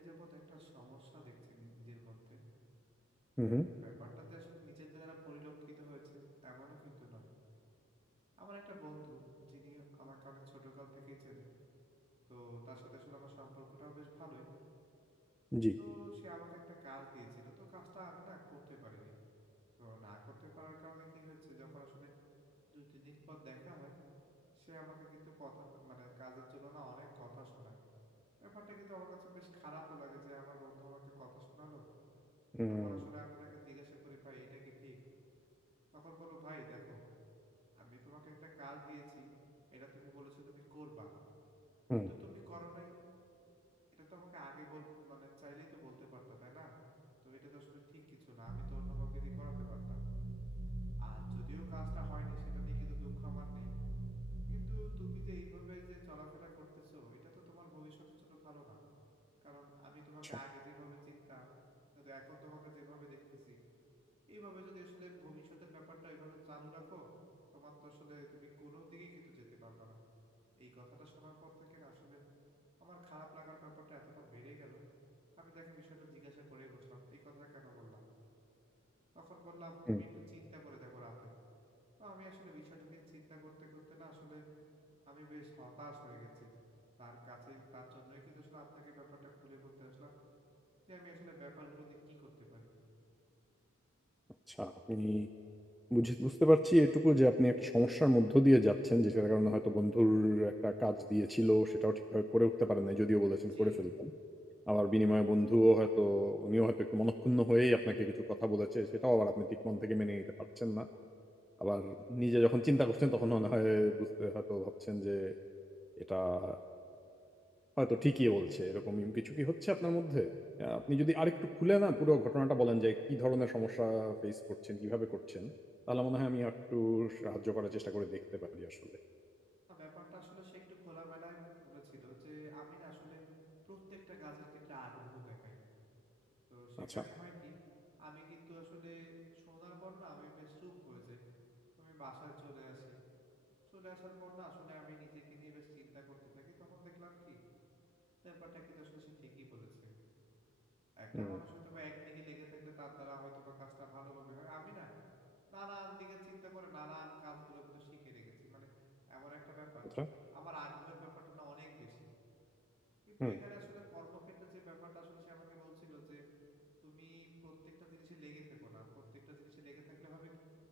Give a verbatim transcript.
একটা সমস্যা দেখছি নিজের মধ্যে। হুম ব্যাপারটাতে আসলে নিচের দ্বারা পরিলক্ষিত হয়েছে এমনও কিন্তু নয়। আমার একটা বন্ধু যিনি আমাকে অনেক ছোটকাল থেকেই চেনে, তো তার সাথে আসলে আমার সম্পর্কটাও বেশ ভালোই। জি। তো সে আমাকে একটা কাজ দিয়েছিল, তো কাজটা আমি না করতে পারিনি। তো না করতে পারার কারণে কি হয়েছে, যখন আসলে দুই তিন দিন পর দেখা হয়, সে আমাকে কিন্তু কথা মানে কাজের জন্য না অনেক কথা শোনায়। ব্যাপারটা কিন্তু আমার কাছে বেশ খারাপও লাগে যে আমার বন্ধু আমাকে কথা শোনালো। তখন হুম, আসলে আমি তাকে জিজ্ঞাসা করি, ভাই এটা কি ঠিক? তখন বলল, ভাই দেখো, আমি তোমাকে একটা কাজ দিয়েছি, এটা তুমি বলেছো তুমি করবা, হুম। কিন্তু তুমি করো নাই। এটা তো আমাকে আগে বল, মানে চাইলেই তো বলতে পারতো, তাই না? তো এটা তো আসলে ঠিক কিছু না, আমি তো অন্য কাউকে দিয়ে করাতে পারতাম। আর যদিও কাজটা হয়নি, সেটা নিয়ে কিন্তু দুঃখ আমার নেই, কিন্তু তুমি যে এইভাবে যে চলাফেরা করতেছো, এটা তো তোমার ভবিষ্যতের জন্য ভালো না। কারণ আমি তোমাকে আচ্ছা। আগে যেভাবে চিনতাম, কিন্তু এখন তোমাকে যেভাবে দেখতেছি, এইভাবে যদি আসলে ভবিষ্যতের ব্যাপারটা এইভাবে চালু রাখো, তোমার তো আসলে তুমি কোনো দিকেই কিন্তু যেতে পারবে না। এই কথাটা শোনার পর থেকে না আসলে আমার খারাপ লাগার ব্যাপারটা এতটা বেড়ে গেল। আমি তাকে বিষয়টা জিজ্ঞাসা করে বসলাম, এই কথা কেন বললাম? তখন বললাম, হুম, তুমি একটু চিন্তা করে দেখো রাতে। তো আমি আসলে বিষয়টা নিয়ে চিন্তা করতে করতে না আসলে আমি বেশ হতাশ হয়ে গেছি। তার কাছে তার জন্যই কিন্তু আসলে আপনাকে ব্যাপারটা খুলে বলতে আসলাম, যে আমি আসলে ব্যাপারগুলোতে কি করতে পারি। আচ্ছা, আপনি বুঝে বুঝতে পারছি এটুকু যে আপনি একটা সমস্যার মধ্য দিয়ে যাচ্ছেন, যেটার কারণে হয়তো বন্ধুর একটা কাজ দিয়েছিল, সেটাও ঠিকভাবে করে উঠতে পারেন নাই। যদিও বলেছেন জি, করে জি। ফেলবেন। আবার বিনিময়ে বন্ধুও হয়তো উনিও হয়তো একটু মনঃক্ষুণ্ণ হয়েই আপনাকে কিছু কথা বলেছে, সেটাও আবার আপনি ঠিক মন থেকে মেনে নিতে পারছেন না। আবার নিজে যখন চিন্তা করছেন তখন মনে হয় বুঝতে হয়তো ভাবছেন যে এটা হয়তো ঠিকই বলছে। এরকমই কিছু কি হচ্ছে আপনার মধ্যে? আ আপনি যদি আরেকটু খুলে না পুরো ঘটনাটা বলেন যে কি ধরনের সমস্যা ফেস করছেন, কিভাবে করছেন? তাহলে মনে হয় আমি একটু সাহায্য করার চেষ্টা করে দেখতে পারি আসলে। না, ব্যাপারটা আসলে সে একটু খোলামেলায় বলেছিল যে আমি না আসলে প্রত্যেকটা কাজের ক্ষেত্রে আগ্রহ দেখাই। তো আচ্ছা। সেখানে হয় কি, আমি কিন্তু আসলে শোনার পর না আমি বেশ চুপ হয়ে যাই। তো আমি বাসায় চলে আসি। চলে আসার পর না আসলে আমি নিজেকে নিয়ে বেশ চিন্তা করতে থাকি। তখন দেখলাম কি, ব্যাপারটা কিন্তু আসলে সে ঠিকই বলেছে। একটা হুম, মানুষ হয়তো বা একদিকে লেগে থাকলে তার দ্বারা হয়তো বা কাজটা ভালোভাবে হয়। আমি না নানান দিকে চিন্তা করে নানান কাজগুলো কিন্তু শিখে রেখেছি। মানে এমন একটা ব্যাপার, আচ্ছা। আমার আগ্রহের ব্যাপারটা না অনেক বেশি। কিন্তু হুম, এখানে আসলে কর্মক্ষেত্রে যে ব্যাপারটা আসলে সে আমাকে বলছিল যে, তুমি প্রত্যেকটা জিনিসে লেগে থেকো না। প্রত্যেকটা জিনিসে লেগে থাকলে হবে কি?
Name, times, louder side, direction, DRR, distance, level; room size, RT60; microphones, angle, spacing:
voice 1, 0.0-2.4 3.4-7.3 8.4-11.5 12.3-14.5 15.8-19.1 19.8-22.1 22.7-23.9 24.5-27.8 28.4-31.8 32.8-35.0 35.9-37.0 37.7-39.3 39.7-41.1 41.9-42.9 43.9-46.7 47.2-50.0 51.0-53.7 54.5-58.8 59.4-61.5 61.9-63.6 64.3-67.1 67.5-70.0 70.6-72.2 72.8-74.8 75.4-78.0 79.1-81.3 82.0-84.4 85.0-86.5 87.0-90.1 90.9-92.7 103.5-103.8 129.7-133.2 133.6-135.6 136.5-137.6 138.0-141.2 141.8-143.0 143.7-147.4 148.2-149.9 151.0-154.9 155.5-158.7 159.1-159.9 160.3-162.0 163.1-166.3 166.8-170.4, right 1 dB, 30° right, -1 dB, 3.4 m, -54 dB
voice 2, 32.5-33.0 41.9-42.1 79.9-80.0 94.5-95.3 95.9-104.1 104.7-110.2 110.6-110.9 111.6-115.4 116.1-116.6 117.8-120.3 120.6-125.5 125.9-128.8 136.8-136.9 151.1-151.4 160.0-160.1 163.2-163.4, equal, ahead, 6 dB, 0.5 m, -31 dB
sound 1, 48.5-55.4, right 1 dB, 75° right, 1.2 m, -42 dB
26.0 x 24.0 x 4.6 m, 2.8 s
head